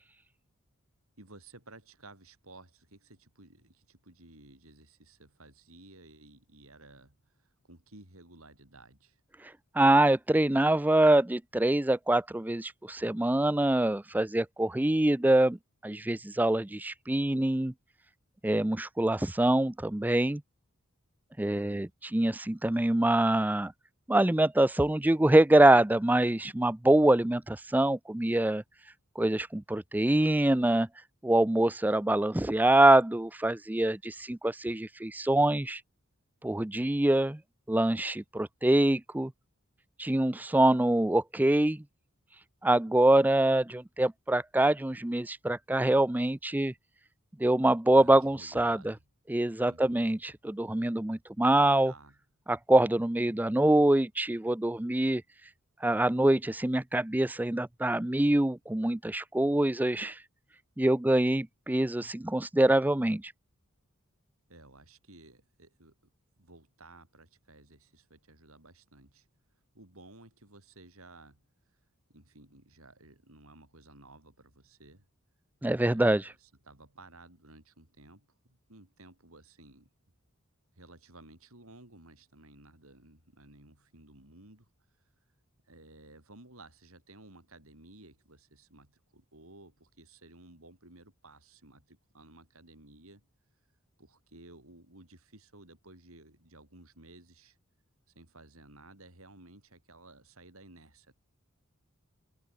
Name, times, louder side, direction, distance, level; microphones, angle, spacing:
voice 1, 1.2-9.2 21.5-21.9 47.9-49.0 49.7-50.1 51.9-52.2 64.5-66.0 66.4-69.3 69.7-71.5 72.1-75.1 75.8-79.9 80.8-84.7 85.7-93.3 94.0-97.6 98.2-101.1, right 2 dB, 75° right, 5.6 m, -55 dB
voice 2, 9.8-15.6 15.8-17.7 18.4-20.4 21.4-23.7 24.1-28.6 29.2-30.9 31.2-35.8 36.4-37.4 37.7-39.3 40.0-41.8 42.6-46.7 47.4-48.9 49.3-51.9 52.5-55.2 55.8-60.2 60.8-63.3 75.6-76.2, right 1 dB, 10° right, 0.4 m, -25 dB
head